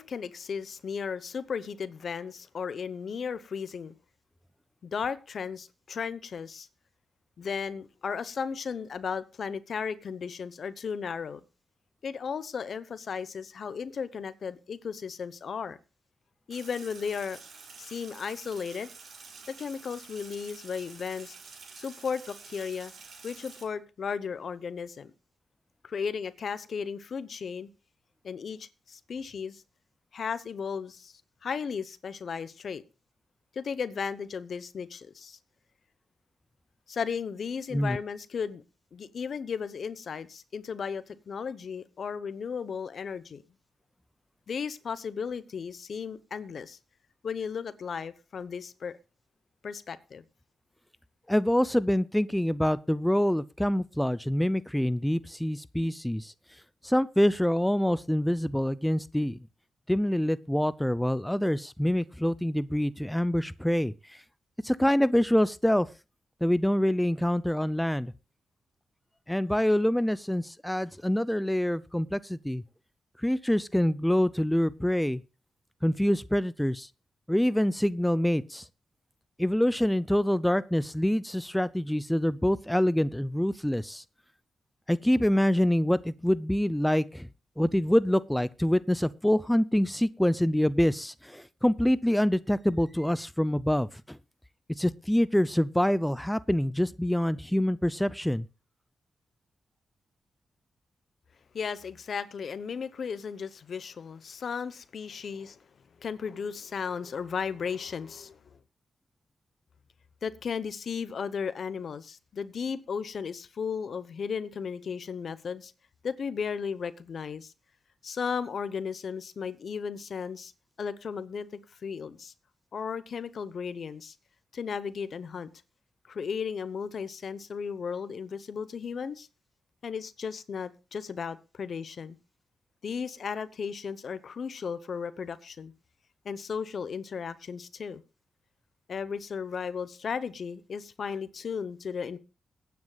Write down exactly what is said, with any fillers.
can exist near superheated vents or in near freezing dark trens- trenches, then our assumption about planetary conditions are too narrow. It also emphasizes how interconnected ecosystems are. Even when they are seem isolated, the chemicals released by vents support bacteria which support larger organisms, creating a cascading food chain, and each species has evolved highly specialized traits to take advantage of these niches. Studying these Mm. environments could gi- even give us insights into biotechnology or renewable energy. These possibilities seem endless when you look at life from this per- perspective. I've also been thinking about the role of camouflage and mimicry in deep sea species. Some fish are almost invisible against the dimly lit water, while others mimic floating debris to ambush prey. It's a kind of visual stealth that we don't really encounter on land, and bioluminescence adds another layer of complexity. Creatures can glow to lure prey, confuse predators, or even signal mates. Evolution in total darkness leads to strategies that are both elegant and ruthless. I keep imagining what it would be like, what it would look like to witness a full hunting sequence in the abyss, completely undetectable to us from above. It's a theater of survival happening just beyond human perception. Yes, exactly. And mimicry isn't just visual. Some species can produce sounds or vibrations that can deceive other animals. The deep ocean is full of hidden communication methods that we barely recognize. Some organisms might even sense electromagnetic fields or chemical gradients to navigate and hunt, creating a multisensory world invisible to humans. And it's just not just about predation. These adaptations are crucial for reproduction and social interactions too. Every survival strategy is finely tuned to the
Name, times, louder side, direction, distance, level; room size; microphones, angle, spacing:
voice 1, 0.0-3.9 4.8-6.7 7.4-11.4 12.0-15.8 16.5-17.4 17.8-18.9 19.6-21.4 21.8-22.9 23.2-25.1 25.8-27.7 28.2-29.6 30.1-32.8 33.5-35.4 36.9-38.6 38.9-43.4 44.5-46.8 47.2-49.0 49.6-50.2 101.5-105.6 106.0-108.6 110.2-115.7 116.0-117.5 118.0-120.5 120.8-122.3 122.7-124.1 124.5-125.5 126.1-129.3 129.8-132.2 132.8-135.7 136.2-138.0 138.9-142.2, left 6 dB, 65° left, 1.0 m, -35 dB
Sink (filling or washing), 16.5-23.6, right 4 dB, 65° right, 4.8 m, -49 dB
voice 2, 51.3-56.3 56.8-59.4 59.9-64.2 64.6-65.9 66.4-68.1 69.3-72.6 73.2-75.2 75.8-76.9 77.3-78.6 79.4-84.0 84.9-87.3 87.6-94.2 94.8-98.5, equal, 5° left, 0.6 m, -26 dB
21.5 x 9.5 x 2.4 m
cardioid pair, 55°, 0 cm